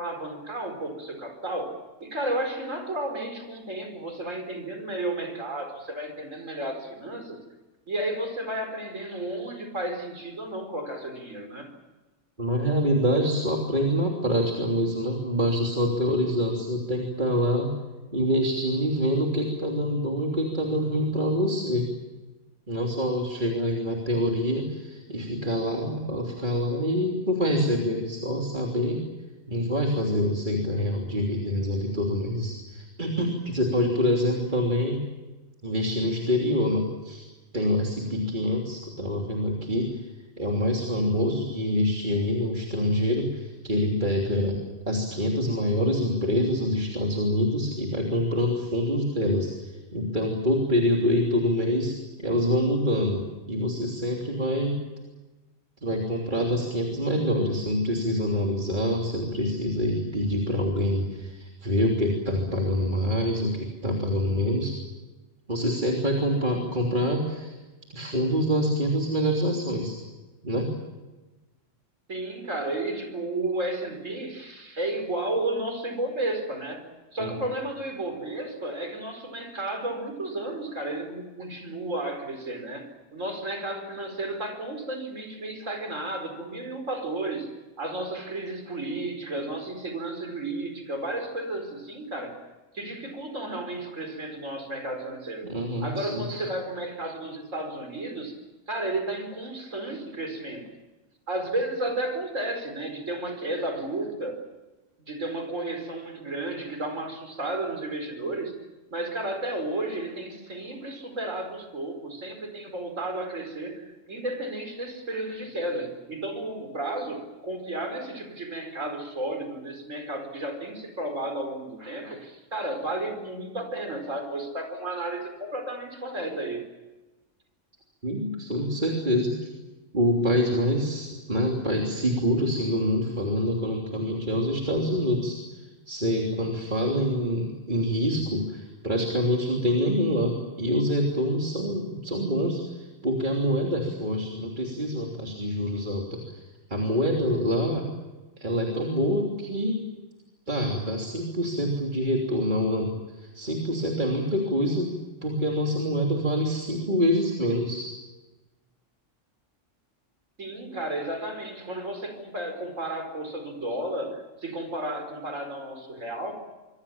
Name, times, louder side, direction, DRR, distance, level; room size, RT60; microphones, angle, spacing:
voice 1, 0.0-7.4 7.9-11.7 72.1-76.9 77.1-87.5 87.8-92.4 92.7-95.5 95.8-98.4 98.7-100.7 101.3-104.4 105.1-108.5 108.9-126.6 160.4-166.3, right 1 dB, 75° right, 6 dB, 5.1 m, -33 dB
voice 2, 12.4-17.7 18.1-21.9 22.7-29.0 29.5-35.0 35.6-37.2 37.5-40.0 40.4-44.6 44.9-54.8 55.8-64.7 65.5-67.6 67.9-69.9 70.4-70.7 77.2-77.4 95.4-96.4 128.0-129.5 129.9-146.4 146.7-147.9 148.4-149.9 150.5-157.9, equal, 40° right, 0 dB, 3.5 m, -26 dB
25.5 x 25.5 x 7.3 m, 1.1 s
omnidirectional pair, 1.3 m